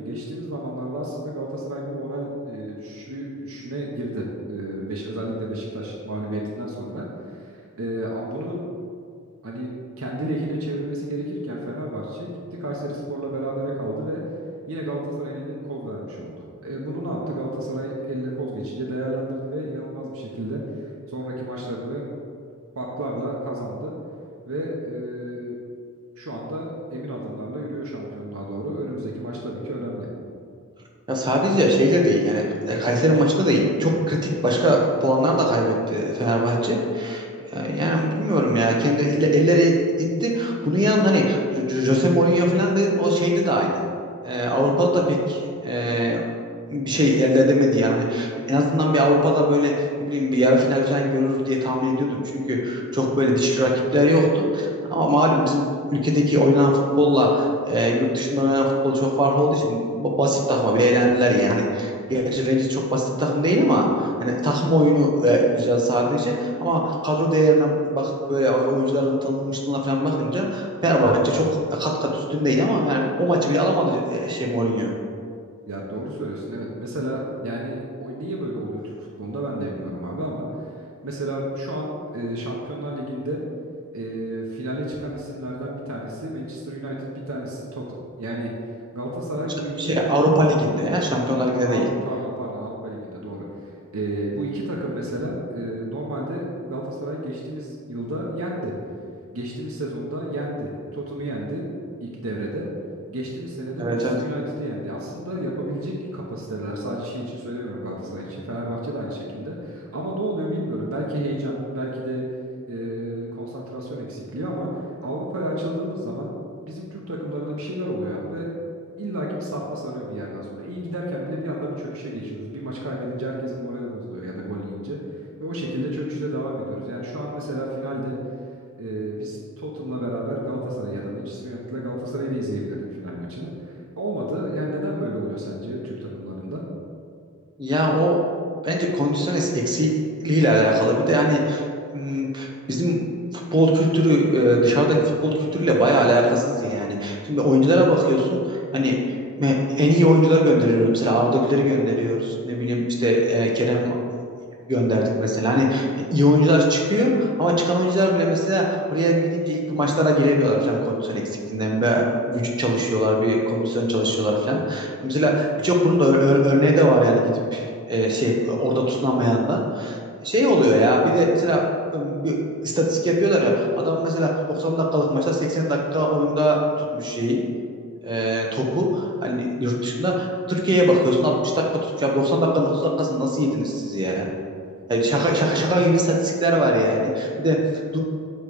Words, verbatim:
Geçtiğimiz zamanlarda aslında Galatasaray'ın bu moral e, düşüşü, düşüşüne girdi. E, Beş, özellikle Beşiktaş mağlubiyetinden sonra. E, ama bunu hani kendi lehine çevirmesi gerekirken Fenerbahçe gitti Kayserispor'la berabere kaldı ve yine Galatasaray'a eline kol vermiş oldu. E, bunu ne yaptı? Galatasaray eline kol geçince değerlendirdi ve inanılmaz bir şekilde sonraki maçlarını farklarla kazandı. Ve e, şu anda emin adımlarla yürüyor şampiyonluğa doğru. Önümüzdeki maç tabii ki önemli. Ya sadece şeyde değil yani e, Kayseri maçında değil. Çok kritik başka puanlar da kaybetti Fenerbahçe. E, Yani bilmiyorum ya kendi elle- elleri itti. Bunun yanında hani J- Jose Mourinho falan da o şeyde de aynı. E, Avrupa'da da pek e, bir şey elde edemedi yani. En azından bir Avrupa'da böyle ne bileyim bir yarı final falan görür diye tahmin ediyordum. Çünkü çok böyle dişli rakipler yoktu. Ama malum bizim ülkedeki oynanan futbolla e, yurt dışında oynanan futbol çok farklı olduğu için ba- basit takıma bir eğlendiler yani. Gerçi Rangers çok basit bir takım değil ama hani takım oyunu e, güzel sadece. Ama kadro değerine bakıp böyle oyuncuların tanınmışlığına falan bakınca Fenerbahçe çok kat kat üstün değil ama yani o maçı bile alamadı e, şey Mourinho. Ya doğru söylüyorsun, evet. Mesela yani o niye böyle oluyor Türk futbolunda ben de bilmiyorum abi ama mesela şu an e, Şampiyonlar Ligi'nde e, finale çıkan isimlerden bir tanesi Manchester United, bir tanesi Tottenham. Yani Galatasaray bu Şey iki Avrupa Ligi'nde ya Şampiyonlar Ligi'nde değil. Avrupa, pardon pardon Avrupa Ligi'nde doğru. E, bu iki takım mesela e, normalde Galatasaray geçtiğimiz yılda yendi. Geçtiğimiz sezonda yendi. Tottenham'ı yendi ilk devrede. Geçtiğimiz sene de Evet, Manchester evet. United'ı yendi. Aslında yapabilecek kapasiteler. Sadece şey için söylemiyorum, Galatasaray için. Fenerbahçe de aynı şekilde. Ama ne oluyor bilmiyorum. Belki heyecan, belki de e, konsantrasyon eksikliği ama Avrupa'ya açıldığımız zaman bizim Türk takımlarında bir şeyler oluyor abi ve illaki bir sarpa sarıyor bir yerden sonra. İyi giderken bile bir anda bir çöküşe geçiyoruz. Bir maç kaybedince herkesin morali bozuluyor ya da gol yiyince. Ve o şekilde çöküşte devam ediyoruz. Yani şu an mesela finalde e, biz Tottenham'la beraber Galatasaray ya da Manchester United'la Galatasaray'ı da izleyebilirdik final maçını. Olmadı. Yani neden böyle oluyor sence Türk takımlarında? Ya o bence kondisyon es- eksikliğiyle alakalı. Bir de yani m, bizim futbol kültürü e, dışarıdaki futbol kültürüyle bayağı alakasız yani. Şimdi oyunculara bakıyorsun hani me- en iyi oyuncuları gönderiyoruz. Mesela Arda Güler'i gönderiyoruz. Ne bileyim işte e, Kerem gönderdik mesela. Hani iyi oyuncular çıkıyor ama çıkan oyuncular bile mesela buraya gidince ilk maçlara gelemiyorlar falan kondisyon eksikliğinden. Ve vücut çalışıyorlar, bir kondisyon çalışıyorlar falan. Mesela birçok bunun da ör- ör- örneği de var yani gidip e, şey orada tutunamayan da. Şey oluyor ya bir de mesela e, bir istatistik yapıyorlar ya adam mesela doksan dakikalık maçta seksen dakika oyunda tutmuş şeyi e, topu hani yurt dışında Türkiye'ye bakıyorsun altmış dakika tutmuş ya doksan dakikanın otuz dakikasını nasıl yediniz siz ya? Yani şaka şaka şaka gibi istatistikler var yani. Bir de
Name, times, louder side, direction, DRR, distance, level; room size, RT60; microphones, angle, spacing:
voice 1, 0.0-7.1 7.4-7.5 7.8-8.6 9.4-9.7 10.0-14.2 14.7-22.1 22.8-23.9 24.5-25.6 26.2-30.1 75.7-80.5 81.0-83.4 83.9-88.5 88.9-90.0 91.7-93.4 93.9-98.7 99.3-101.7 102.0-102.7 103.1-112.2 112.7-116.3 116.7-118.5 119.0-125.0 125.4-128.1 128.8-133.5 134.0-136.6, right 1 dB, 70° right, -2 dB, 0.9 m, -31 dB
voice 2, 31.1-37.3 37.5-39.7 40.2-43.8 44.2-46.2 46.7-55.7 55.9-74.9 89.8-91.8 103.8-104.1 137.6-138.2 138.6-139.9 140.2-141.6 141.9-143.0 143.5-154.0 154.7-161.2 161.5-171.7 171.9-172.4 172.6-177.4 178.0-184.3 184.9-187.6 187.9-188.0, equal, 20° right, 0 dB, 0.9 m, -20 dB
8.4 x 3.2 x 6.3 m, 2.2 s
head